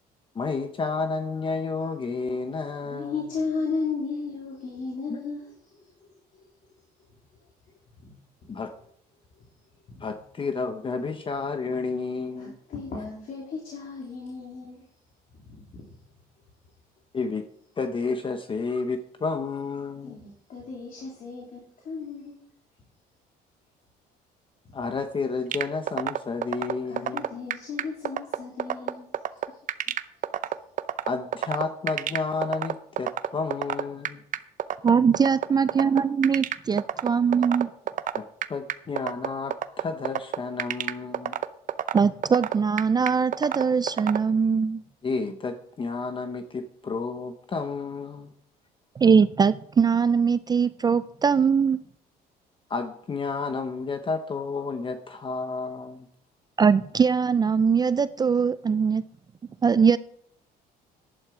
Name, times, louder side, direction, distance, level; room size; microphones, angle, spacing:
voice 1, 0.3-3.2 5.1-5.2 8.5-8.7 10.0-12.6 17.1-17.4 17.8-20.2 24.7-27.3 31.1-34.2 38.1-41.4 45.0-48.3 52.7-56.1, left 4 dB, 30° left, 0.9 m, -31 dB
voice 2, 2.8-5.9 6.3-6.4 8.0-8.1 9.9-10.0 12.4-14.8 15.4-15.8 20.0-22.3 26.9-29.4, left 4 dB, 55° left, 3.3 m, -35 dB
sound 1, 25.5-44.2, right 10 dB, 50° right, 0.7 m, -27 dB
voice 3, 34.8-37.7 41.9-44.8 49.0-51.8 56.6-59.0 59.6-60.0, right 6 dB, 25° right, 0.4 m, -21 dB
11.5 x 11.0 x 4.8 m
cardioid pair, 110°, 17 cm